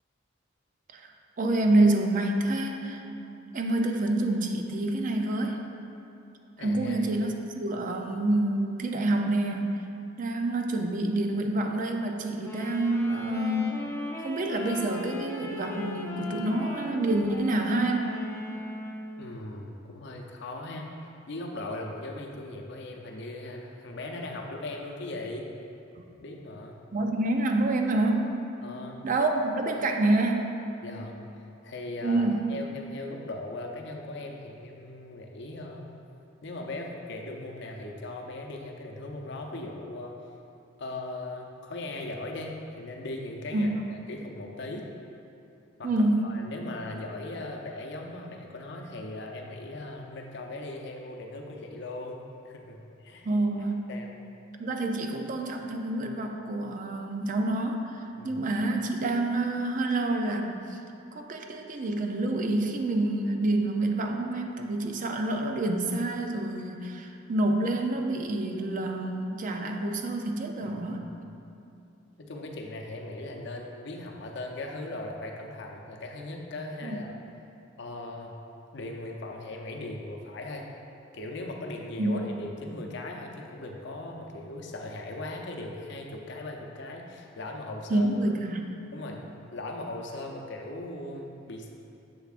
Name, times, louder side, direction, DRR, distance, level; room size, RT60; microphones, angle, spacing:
voice 1, 1.4-3.1 3.5-5.7 6.6-9.8 10.2-13.8 14.2-18.1 26.9-28.3 29.0-30.5 32.0-32.4 43.5-43.8 45.8-46.4 53.2-53.8 54.6-60.8 61.1-71.1 76.8-77.0 82.0-82.1 87.9-88.7, right 2 dB, 40° right, 3 dB, 0.5 m, -27 dB
voice 2, 6.6-7.0 19.2-20.9 21.3-25.5 26.2-26.8 28.6-29.0 30.8-31.2 31.6-36.0 36.4-40.2 40.8-44.9 45.8-53.3 53.9-54.1 58.1-58.4 70.6-71.0 72.2-77.1 77.8-78.4 78.7-80.7 81.1-88.1 88.9-89.2 89.5-91.7, left 2 dB, 60° left, 1 dB, 0.6 m, -39 dB
Wind instrument woodwind instrument, 12.4-19.3, left 1 dB, 15° left, 0.5 m, -38 dB
7.0 x 6.8 x 2.5 m, 2.7 s
head